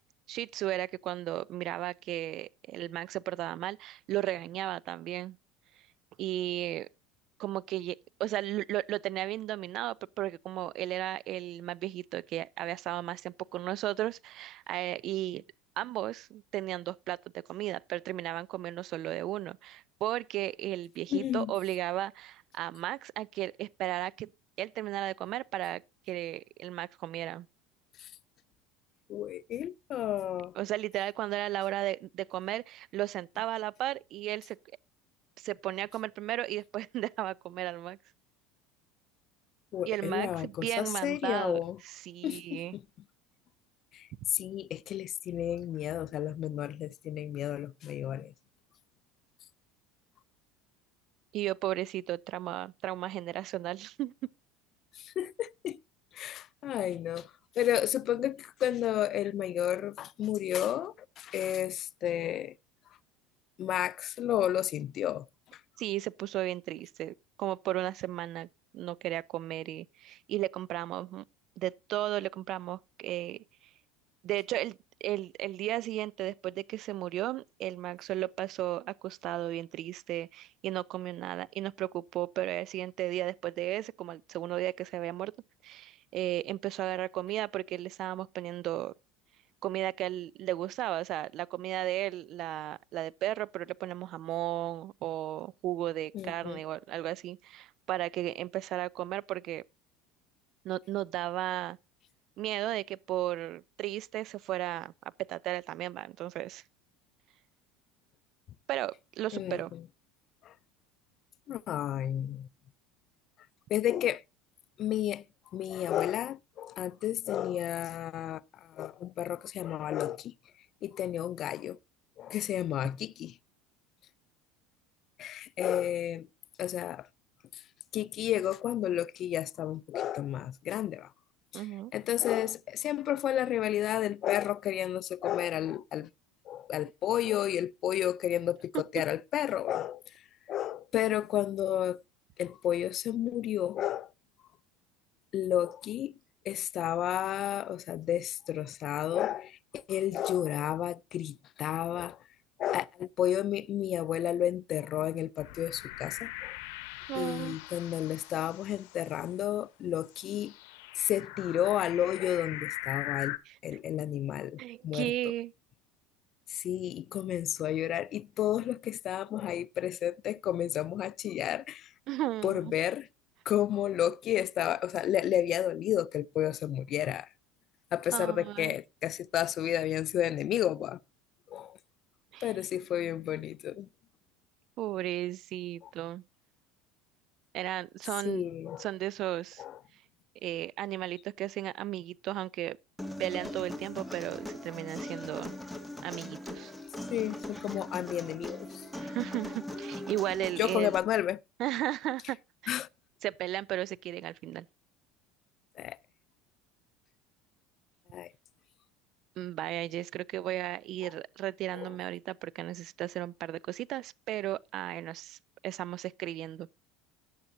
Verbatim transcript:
Shih Tzu era que cuando miraba que el man se portaba mal, lo regañaba también. Y como que, ye- o sea, lo, lo tenía bien dominado, por- porque como él era el más viejito que había estado más tiempo con nosotros, eh, y ambos tenían dos platos de comida, pero terminaban comiendo solo de uno, porque el viejito Mm. obligaba a Max a que esperara que él terminara de comer para que el Max comiera. Bueno. O sea, literal, cuando era la hora de, de comer, lo sentaba a la par y él se, se ponía a comer primero y después dejaba comer al Max. Y el Max, Juela, cosa bien seria, mandado. vos. Sí, Sí, es que les tienen miedo, o sea, los menores les tienen miedo a los mayores. y yo, pobrecito, trauma, trauma generacional. Ay, no. Pero supongo que cuando el mayor murió, este, Max lo, lo sintió. Sí, se puso bien triste. Como por una semana no quería comer y, y le compramos mm, de todo, le compramos. eh, De hecho, el, el, el día siguiente, después de que se murió, el Max solo pasó acostado, bien triste, y no comió nada, y nos preocupó, pero el siguiente día, después de ese, como el segundo día que se había muerto, eh, empezó a agarrar comida porque le estábamos poniendo comida que a él le gustaba, o sea, la comida de él, la, la de perro, pero le ponemos jamón o jugo de carne Ujú. o algo así, para que empezara a comer porque no, nos daba miedo de que por triste se fuera a petatear también, va. Entonces, pero lo superó. Ujú. Ay, desde que mi, mi abuela antes tenía ah, un perro que se llamaba Loki y tenía un gallo que se llamaba Kiki. Eh, o sea, Kiki llegó cuando Loki ya estaba un poquito más grande, ¿va? Ujú. Entonces, siempre fue la rivalidad del perro queriéndose comer al, al, al pollo y el pollo queriendo picotear al perro, ¿va? Pero cuando el pollo se murió, Loki estaba, o sea, destrozado. Él lloraba, gritaba. A- Al pollo mi, mi abuela lo enterró en el patio de su casa No. y cuando lo estábamos enterrando, Loki se tiró al hoyo donde estaba el, el- el animal muerto. ¿Qué? Sí, y comenzó a llorar y todos los que estábamos ahí presentes comenzamos a chillar por ver cómo Loki estaba, o sea, le, le había dolido que el pollo se muriera, a pesar de Ay, que casi toda su vida habían sido enemigos, va. Pero sí fue bien bonito. pobrecito. Eran, son, Sí, son de esos eh, animalitos que hacen amiguitos, aunque pelean todo el tiempo, pero se terminan siendo amiguitos. sí, son como enemigos. Igual el, Yo con el Emanuel, ¿ve? se pelean, pero se quieren al final. Eh, ay, Mm, Vaya, Jess, creo que voy a ir retirándome ahorita porque necesito hacer un par de cositas, pero ay, nos estamos escribiendo.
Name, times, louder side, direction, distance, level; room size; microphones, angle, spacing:
voice 1, 0.3-5.4 6.2-6.9 7.4-15.4 15.8-24.3 24.6-25.8 26.1-27.5 30.6-34.6 35.4-38.0 39.8-41.6 42.1-42.7 51.3-54.1 65.8-68.5 68.7-71.2 71.6-73.4 74.2-85.3 85.6-88.9 89.6-99.6 100.6-101.8 102.4-104.9 105.2-106.6 108.7-109.7 131.5-131.9 157.1-157.6 163.5-163.6 164.6-165.5 172.1-172.7 178.1-178.7 182.3-182.5 184.8-186.2 187.5-188.4 188.8-189.6 190.4-192.8 193.2-195.5 196.0-196.7 199.0-200.9 201.6-202.4 202.6-202.8 203.2-204.7 209.4-215.4 215.6-216.7, right 14 dB, 55° right, 0.6 m, -35 dB
voice 2, 21.1-21.5 28.0-28.1 29.1-30.5 39.7-41.8 42.2-42.8 43.9-48.3 54.9-55.8 56.1-57.3 57.6-62.5 63.6-65.3 65.5-65.6 96.1-96.6 109.3-109.8 110.4-110.5 111.5-112.5 113.7-114.2 114.8-115.2 115.5-120.3 120.8-121.8 122.2-123.4 125.2-126.3 126.6-127.1 127.5-127.6 127.9-131.1 131.5-131.7 131.9-136.1 136.5-140.2 140.5-142.0 142.4-144.1 145.3-146.2 146.4-152.2 152.6-156.6 157.1-160.5 161.0-163.4 163.6-165.1 166.5-171.9 172.4-173.1 173.5-177.3 177.9-181.0 181.5-181.8 182.4-183.9 185.8-185.9 188.2-188.9 189.6-189.8 197.1-198.8 200.6-201.4 202.7-202.9 205.8-206.0 208.1-208.3 211.0-211.1 211.8-211.9, left 11 dB, 50° left, 0.5 m, -32 dB
sound 1, 155.4-159.3 160.2-163.4, left 18 dB, 75° left, 1.0 m, -41 dB
Human voice, 193.0-201.0, left 1 dB, ahead, 2.0 m, -41 dB
14.0 x 10.5 x 2.7 m
supercardioid pair, 100°, 0 cm